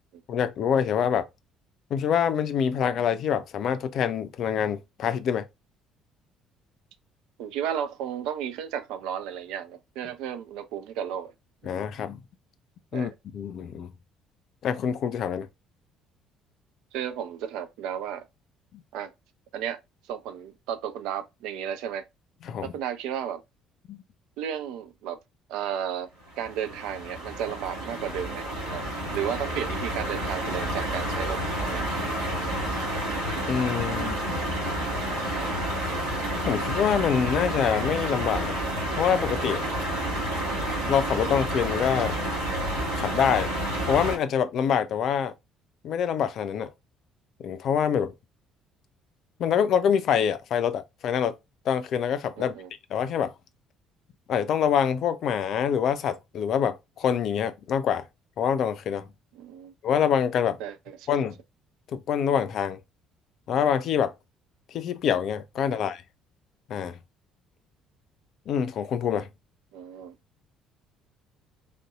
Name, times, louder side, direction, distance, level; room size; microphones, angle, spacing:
voice 1, 0.3-1.3 1.9-5.4 11.6-12.2 12.9-13.9 14.6-15.5 18.7-18.8 22.4-22.7 23.9-24.0 33.5-34.6 36.5-38.6 39.0-39.6 40.9-42.1 42.9-43.5 43.9-45.3 45.8-46.7 47.4-48.1 49.4-51.3 51.7-52.5 52.9-53.3 54.3-58.1 58.4-59.1 59.8-60.6 61.1-61.3 61.9-62.8 63.5-64.1 64.7-66.0 66.7-67.0 68.5-69.3, left 8 dB, 50° left, 0.4 m, -25 dB
voice 2, 7.4-11.3 11.6-11.7 12.9-13.1 16.9-18.2 18.9-19.1 19.5-19.8 20.1-22.1 22.7-23.4 24.4-25.2 25.5-26.1 26.4-28.4 28.7-28.8 29.1-31.4 31.6-31.9 40.2-40.7 52.4-52.7 59.3-59.7 60.6-61.2 65.7-65.8 69.7-70.2, right 9 dB, 60° right, 0.4 m, -33 dB
sound 1, 26.2-44.2, right 1 dB, 80° right, 1.3 m, -30 dB
3.5 x 2.6 x 2.3 m
figure-of-eight pair, 50°, 0 cm